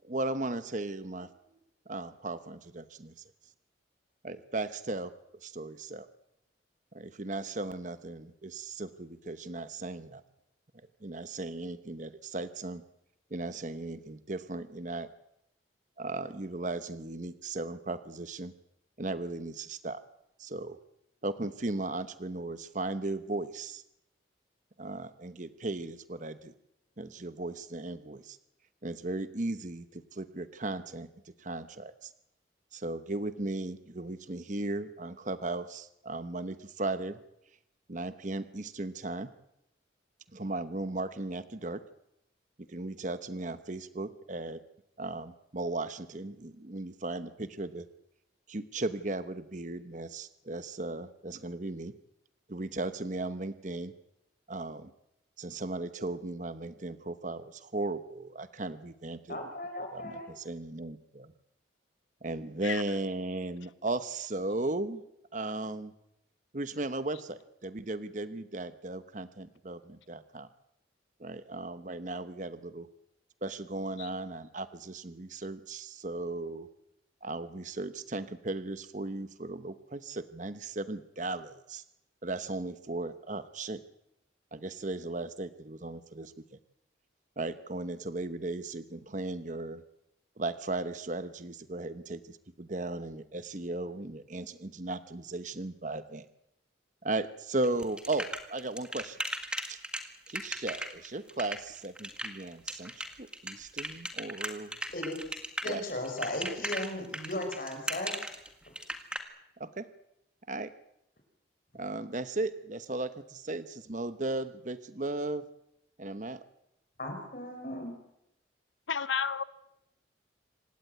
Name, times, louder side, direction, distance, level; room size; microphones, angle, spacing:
voice 1, 0.0-1.3 1.9-3.2 4.2-5.1 5.4-6.1 6.9-10.2 11.0-12.8 13.3-15.1 16.0-18.5 19.0-20.0 20.4-20.8 21.2-23.8 24.8-26.5 27.0-28.4 28.8-31.1 31.4-32.1 32.7-37.2 37.9-39.3 40.3-41.8 42.7-44.6 45.0-47.9 48.5-51.9 52.5-53.9 54.5-54.9 55.4-59.5 59.9-61.3 62.2-65.0 65.3-65.9 66.5-70.5 71.2-72.9 73.4-76.7 77.2-81.8 82.2-83.8 84.5-86.4 87.4-89.8 90.4-96.3 97.0-99.2 99.7-99.8 100.3-104.7 105.7-105.8 109.6-109.9 110.5-110.7 111.7-115.5 116.0-116.4, right 2 dB, 40° right, 1.0 m, -36 dB
voice 2, 59.3-60.3 104.9-105.2 105.6-108.2 117.0-117.9, left 1 dB, 45° left, 5.3 m, -36 dB
sound 1, 97.6-109.2, right 1 dB, 5° right, 1.8 m, -37 dB
voice 3, 118.9-119.4, left 6 dB, 80° left, 0.8 m, -31 dB
26.5 x 16.5 x 9.3 m
head